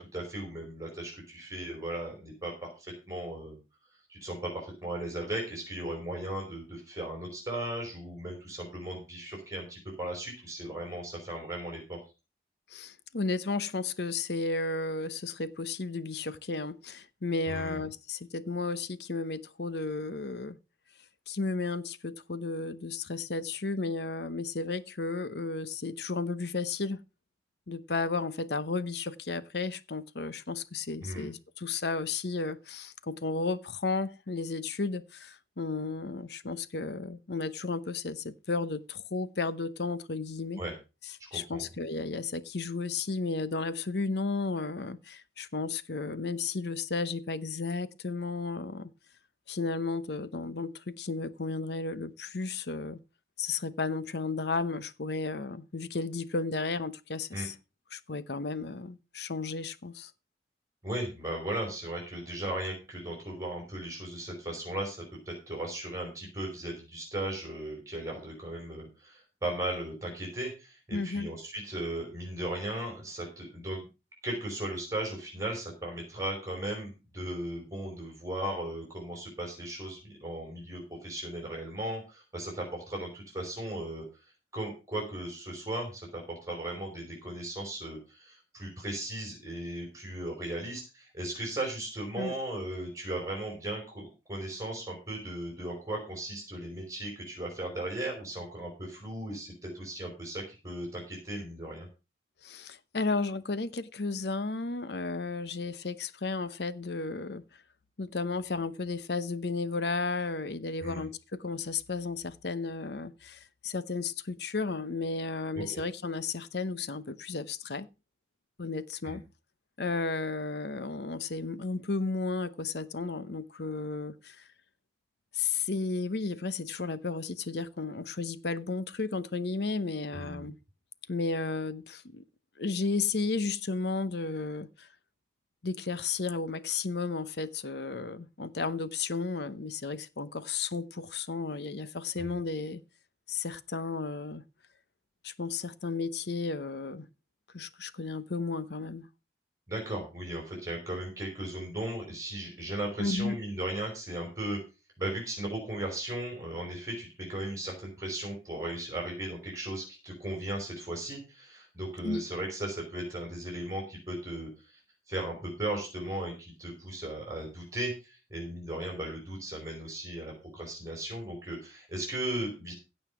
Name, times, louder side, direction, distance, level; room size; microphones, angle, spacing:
voice 1, 0.1-3.6 4.1-12.0 17.5-17.8 31.0-31.3 40.6-40.7 41.2-41.6 57.3-57.5 60.8-73.9 74.2-84.0 84.5-101.9 110.8-111.1 115.5-115.8 119.0-119.2 130.1-130.5 142.2-142.4 149.7-154.6 155.0-164.8 165.1-172.7, right 1 dB, 20° right, 5.1 m, -37 dB
voice 2, 12.7-20.6 21.3-27.0 27.7-40.6 41.3-48.9 49.5-53.0 53.4-57.5 57.9-60.1 70.9-71.3 92.2-92.3 102.4-107.4 108.0-117.9 118.6-119.2 119.8-124.5 125.3-130.6 131.1-132.2 132.6-134.9 135.6-142.8 143.3-144.4 145.2-147.1 147.5-149.1 153.0-153.4 162.0-162.2, left 3 dB, 70° left, 0.8 m, -33 dB
16.5 x 5.6 x 6.0 m
head